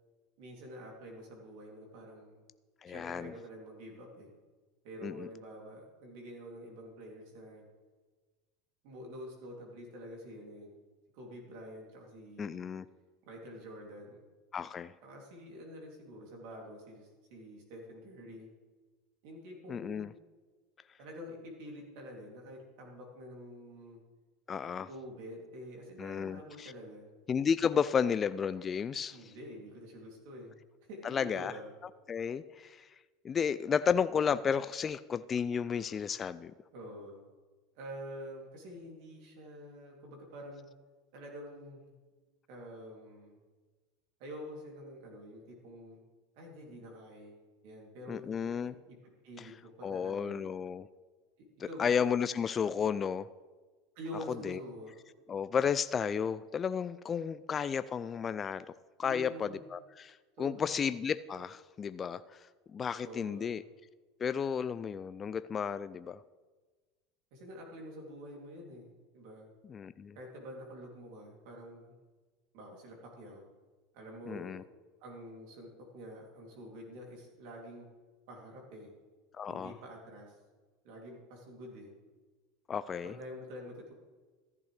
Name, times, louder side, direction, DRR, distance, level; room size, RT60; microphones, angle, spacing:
voice 1, 0.4-2.4 2.9-4.3 4.8-7.6 8.8-10.7 11.1-12.6 13.2-14.2 15.0-18.5 19.2-20.1 21.0-24.0 24.6-27.1 29.1-31.7 36.7-37.2 37.7-40.7 41.1-41.9 42.5-43.4 44.2-46.0 46.3-50.5 51.4-52.0 53.9-55.0 59.0-59.6 60.4-60.8 63.0-63.6 67.3-69.5 70.1-71.8 72.5-73.5 73.9-74.6 75.0-77.9 78.3-78.9 79.5-80.4 80.8-81.9 83.0-83.9, equal, 65° right, -1 dB, 3.0 m, -47 dB
voice 2, 2.8-3.3 5.0-5.3 12.4-12.8 14.5-14.9 19.7-20.1 24.5-24.9 26.0-26.7 27.3-29.2 31.0-31.5 32.1-32.9 33.2-36.5 48.1-48.7 49.8-50.9 51.8-53.3 54.4-54.6 55.3-58.7 59.0-62.2 62.7-63.6 64.2-66.2 69.7-70.2 74.3-74.6 79.4-79.7 82.7-83.1, left 7 dB, 30° left, 14 dB, 0.3 m, -32 dB
14.5 x 10.5 x 3.4 m, 1.3 s
hypercardioid pair, 100°, 0 cm